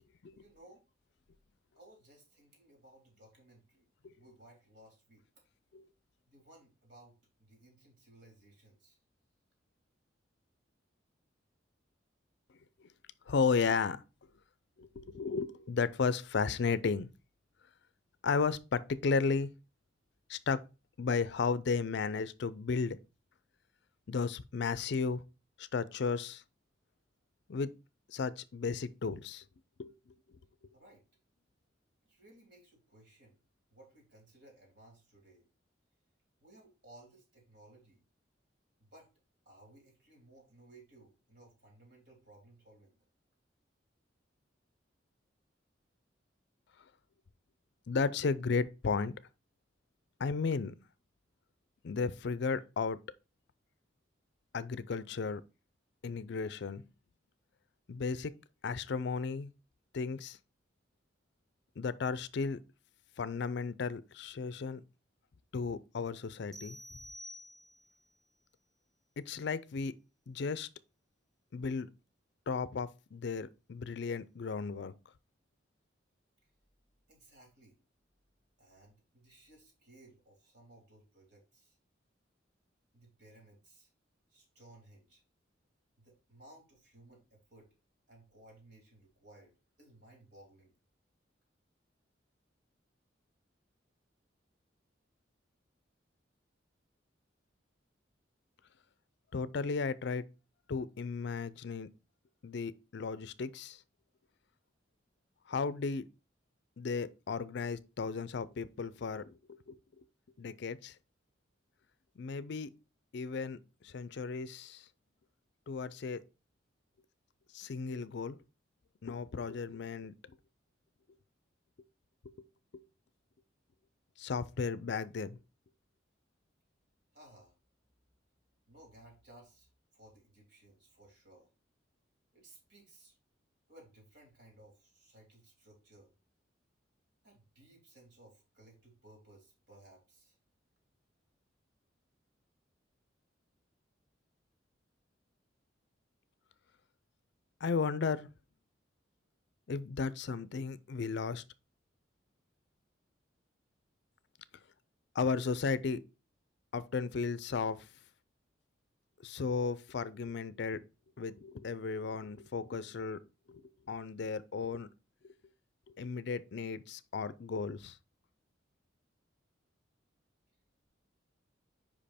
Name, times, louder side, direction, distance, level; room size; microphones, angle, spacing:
voice 1, 0.3-0.8 1.7-3.9 4.2-5.2 6.3-9.0 30.7-31.0 32.0-33.4 33.7-35.5 36.4-38.0 38.8-39.1 39.4-43.0 77.1-77.8 78.6-81.8 82.9-83.9 84.3-85.2 86.0-87.7 88.1-90.7 127.1-127.6 128.7-131.5 132.3-133.2 133.7-136.1 137.2-140.4, right 1 dB, 60° right, 3.4 m, -59 dB
voice 2, 13.3-14.0 14.8-17.1 18.2-19.5 20.3-20.6 21.0-23.0 24.1-25.2 25.6-26.4 27.5-27.7 28.1-29.4 29.8-29.9 47.9-49.2 50.2-50.8 51.8-53.0 54.5-55.4 56.0-56.8 57.9-58.3 58.6-59.5 59.9-60.4 61.8-62.6 63.2-64.8 65.5-66.8 69.3-69.9 70.3-70.7 71.5-71.9 72.5-74.9 99.3-100.2 100.7-101.9 102.4-103.8 105.5-106.0 106.8-109.8 110.4-110.9 112.2-112.7 113.1-113.6 113.8-114.8 115.7-116.2 117.5-118.4 119.0-120.1 122.2-122.3 122.7-122.8 124.2-125.4 147.6-148.3 149.7-151.4 155.1-156.0 156.7-157.9 159.2-160.8 161.2-163.2 163.5-163.6 163.9-164.9 165.2-165.3 166.0-168.0, left 5 dB, 65° left, 0.4 m, -34 dB
sound 1, 66.5-68.0, equal, 5° left, 1.5 m, -50 dB
5.3 x 5.2 x 4.2 m
head